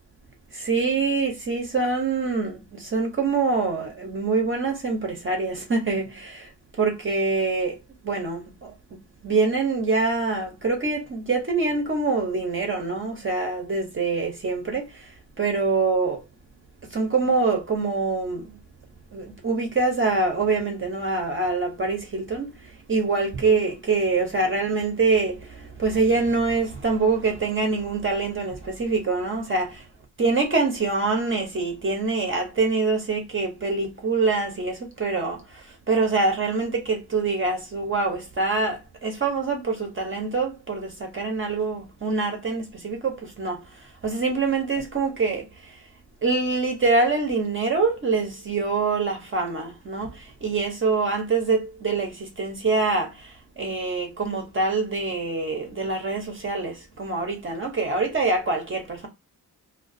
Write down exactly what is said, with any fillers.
Sí, sí, son, son como muy buenas empresarias, porque, bueno, vienen ya, creo que ya tenían como dinero, ¿no? O sea, desde siempre, pero son como, como ubicas a, obviamente, ¿no? A, a la Paris Hilton, igual que, que, o sea, realmente, pues ella no es tampoco que tenga ningún talento en específico, ¿no? O sea, tiene canciones y tiene, ha tenido, sé que películas y eso, pero, pero, o sea, realmente que tú digas, wow, está, es famosa por su talento, por destacar en algo, un arte en específico, pues no. O sea, simplemente es como que literal el dinero les dio la fama, ¿no? Y eso antes de, de la existencia eh, como tal de, de las redes sociales, como ahorita, ¿no? Que ahorita ya cualquier persona.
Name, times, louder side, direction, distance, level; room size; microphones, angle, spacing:
voice 1, 0.5-6.5 6.8-7.8 8.0-8.7 9.2-15.0 15.4-16.2 16.9-18.5 19.1-22.5 22.9-29.7 30.2-43.6 44.0-45.5 46.2-59.1, right 3 dB, 35° right, 0.5 m, -25 dB
2.3 x 2.2 x 2.5 m
wide cardioid pair, 140°, 38 cm